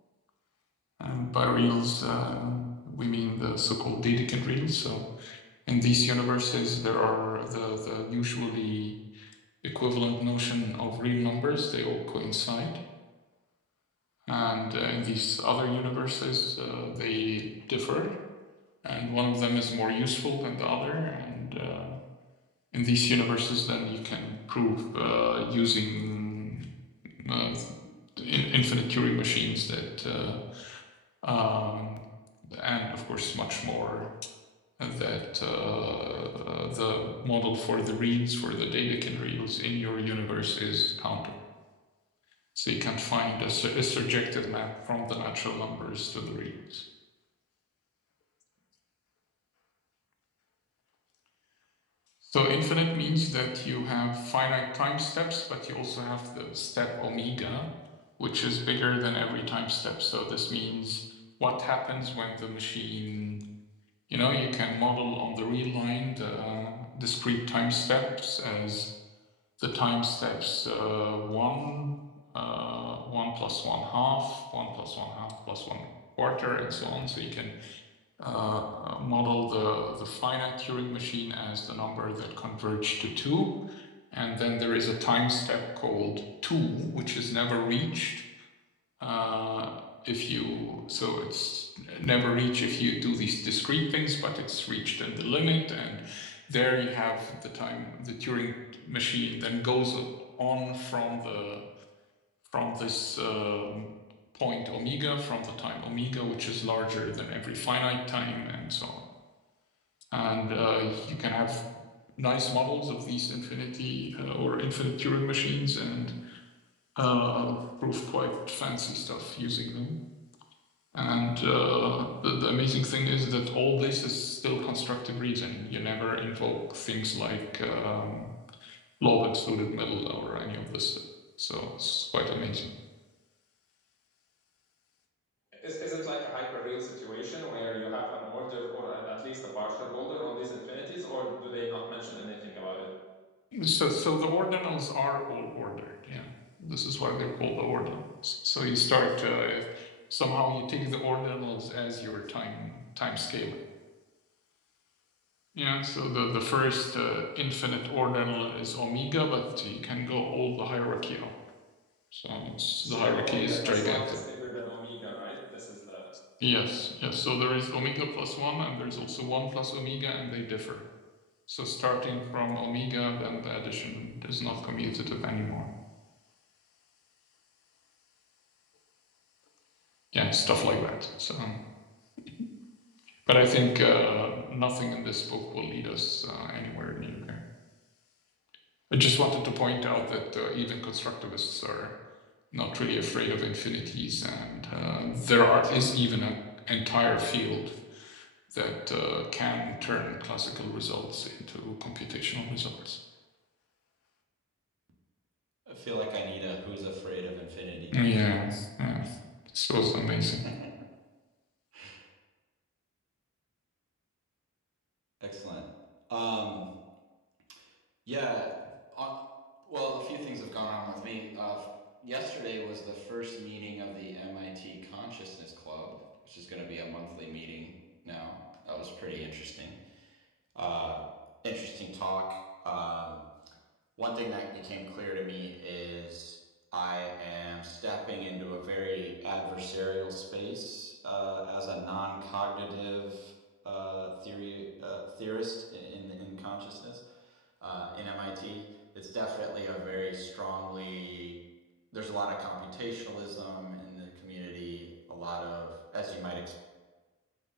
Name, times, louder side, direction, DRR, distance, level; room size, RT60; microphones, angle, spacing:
voice 1, 1.0-5.4 5.7-9.3 9.6-12.8 14.3-18.2 18.8-22.0 22.7-26.7 27.2-30.8 31.2-32.0 32.5-34.1 34.8-41.3 42.6-46.9 52.2-57.7 58.2-61.1 61.4-63.4 64.1-68.9 69.6-72.0 72.3-75.9 76.2-77.8 78.2-83.9 84.1-88.2 89.0-89.8 90.0-100.1 100.4-101.6 102.5-103.9 104.4-109.0 110.1-111.7 112.2-116.4 117.0-120.0 120.9-128.3 128.6-131.0 131.4-132.7 143.5-146.3 146.6-153.6 155.5-161.3 162.1-164.2 166.4-170.8 171.5-175.7 180.1-181.6 183.3-187.4 188.9-192.0 192.5-196.3 196.7-198.3 198.5-203.0 207.9-209.2 209.5-210.4, left 4 dB, 80° left, 6 dB, 0.4 m, -30 dB
voice 2, 135.6-142.9 162.8-166.1, equal, 10° left, -6 dB, 0.8 m, -37 dB
voice 3, 205.7-208.4 211.7-212.1 215.2-215.7 216.1-216.7 217.6-217.7 218.1-218.5 218.9-219.1 219.7-221.7 222.0-226.0 226.3-227.7 228.0-230.1 230.5-231.0 231.4-233.2 234.0-236.4 236.7-243.3 243.6-247.0 247.6-248.6 248.9-251.4 251.9-256.6, right 2 dB, 70° right, 1 dB, 0.5 m, -37 dB
3.9 x 2.1 x 3.4 m, 1.3 s
head